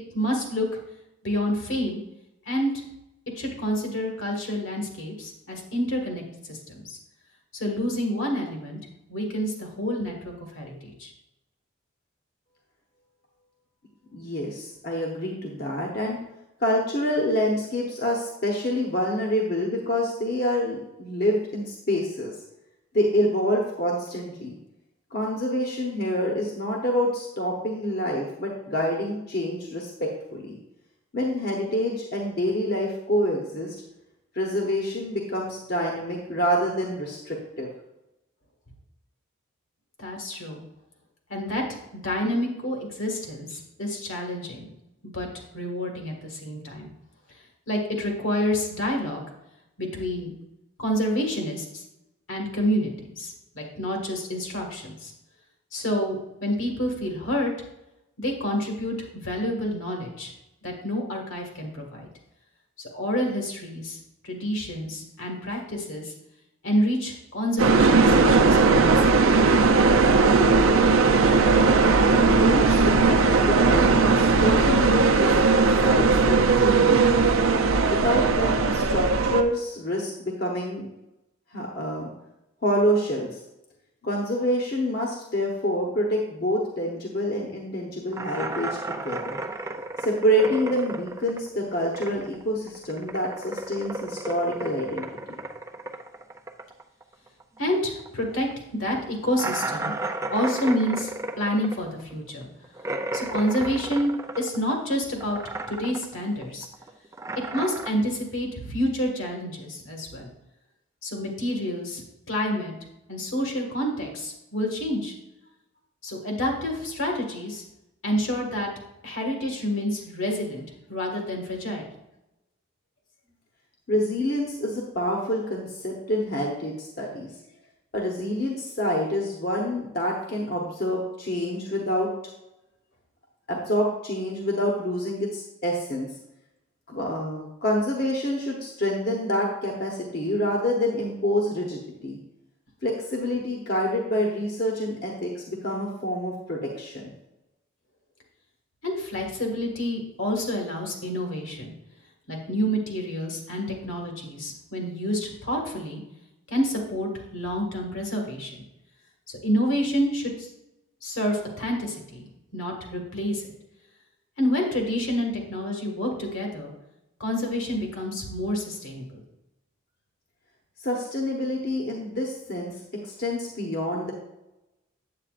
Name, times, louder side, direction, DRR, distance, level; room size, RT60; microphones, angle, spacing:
voice 1, 0.1-0.7 1.2-2.0 2.5-2.8 3.4-6.2 6.5-7.0 7.5-8.8 9.1-11.1 40.0-40.6 41.3-41.6 41.9-44.7 45.0-45.3 45.5-46.9 47.7-49.2 49.8-50.3 50.8-51.8 52.3-52.9 53.2-55.1 55.7-57.5 58.2-60.3 60.6-62.1 62.8-64.0 64.2-66.1 66.6-69.2 97.6-98.5 98.8-99.9 100.3-102.5 103.1-105.4 105.7-106.7 107.5-110.3 111.0-112.0 112.3-112.7 113.1-115.1 116.0-117.6 118.0-118.7 119.0-121.9 148.8-151.7 152.3-156.0 156.5-158.6 159.3-160.5 161.0-162.2 162.5-163.5 164.4-166.7 167.2-169.2, equal, 80° left, 1 dB, 1.8 m, -28 dB
voice 2, 14.1-16.2 16.6-22.3 22.9-24.5 25.1-30.6 31.1-33.8 34.3-37.7 72.4-77.3 77.9-80.9 81.5-82.1 82.6-83.3 84.0-89.4 90.0-95.1 123.9-127.3 127.9-132.1 133.5-136.1 136.9-142.2 142.8-147.1 170.8-174.1, equal, 50° left, -1 dB, 1.0 m, -27 dB
sound 1, 67.6-79.4, right 4 dB, 90° right, 0.5 m, -18 dB
sound 2, 88.1-92.4 92.7-97.7 98.0-98.1 98.5-98.6 99.4-104.9 105.2-106.1 106.4-107.9, right 2 dB, 15° right, 0.3 m, -34 dB
8.6 x 8.2 x 2.5 m, 0.89 s
head